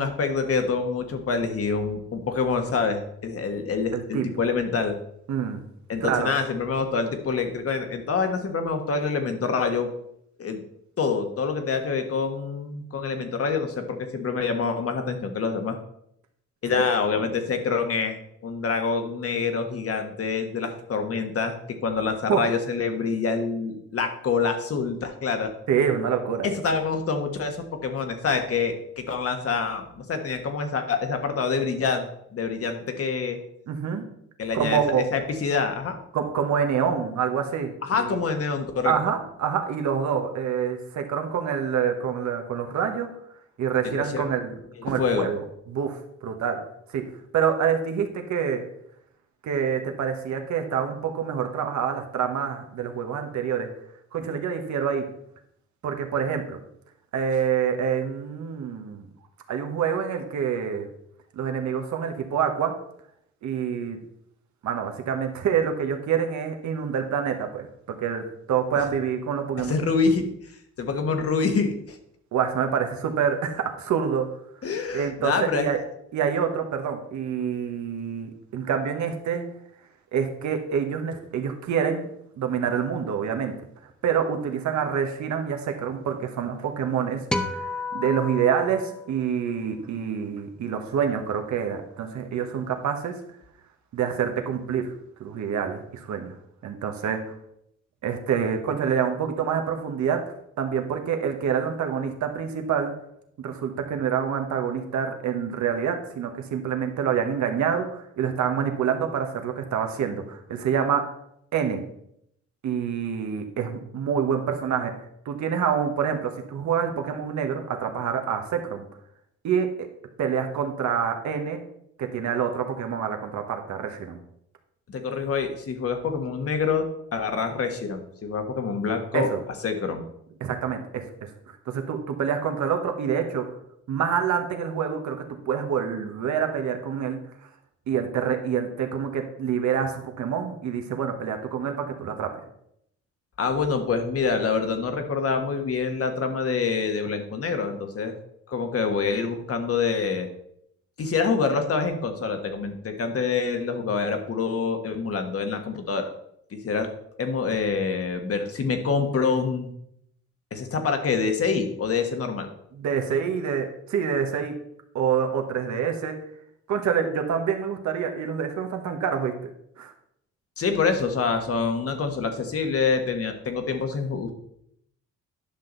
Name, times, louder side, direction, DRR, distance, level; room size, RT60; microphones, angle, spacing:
voice 1, 0.0-4.9 5.9-9.9 10.4-10.6 11.0-15.8 16.6-18.2 18.4-25.5 26.4-33.4 34.4-36.0 37.8-38.9 43.9-44.2 45.0-45.3 69.6-70.3 70.8-72.0 74.6-75.7 124.9-126.9 127.1-129.3 129.6-130.0 143.4-148.1 148.5-150.3 151.0-156.1 156.5-156.9 157.2-159.7 160.5-162.5 170.6-174.3, left 5 dB, 50° left, 6 dB, 1.4 m, -26 dB
voice 2, 3.9-4.3 5.3-5.6 6.0-6.3 16.7-16.8 22.3-22.4 25.7-26.5 33.7-34.0 34.5-35.1 36.1-38.2 38.8-43.1 43.6-46.6 46.9-47.0 47.3-48.6 49.4-53.7 54.1-55.0 55.8-56.6 57.1-59.1 59.5-60.9 61.3-62.7 63.4-64.0 64.6-69.7 72.3-74.3 74.9-75.8 76.1-79.4 80.1-82.1 82.4-83.5 84.0-93.2 93.9-94.9 95.2-96.3 96.6-97.2 98.0-102.9 103.4-111.1 111.5-111.9 112.6-115.0 115.2-118.8 119.4-119.9 120.2-121.6 122.0-124.2 129.1-129.4 130.4-131.3 131.6-133.5 133.9-137.2 137.9-142.4 162.8-164.5 164.9-166.2 166.7-169.3 169.8-169.9, right 7 dB, 70° right, 5 dB, 1.4 m, -27 dB
sound 1, 87.3-89.8, left 2 dB, 5° left, 0.8 m, -32 dB
10.5 x 5.9 x 4.0 m, 0.74 s
cardioid pair, 90°, 30 cm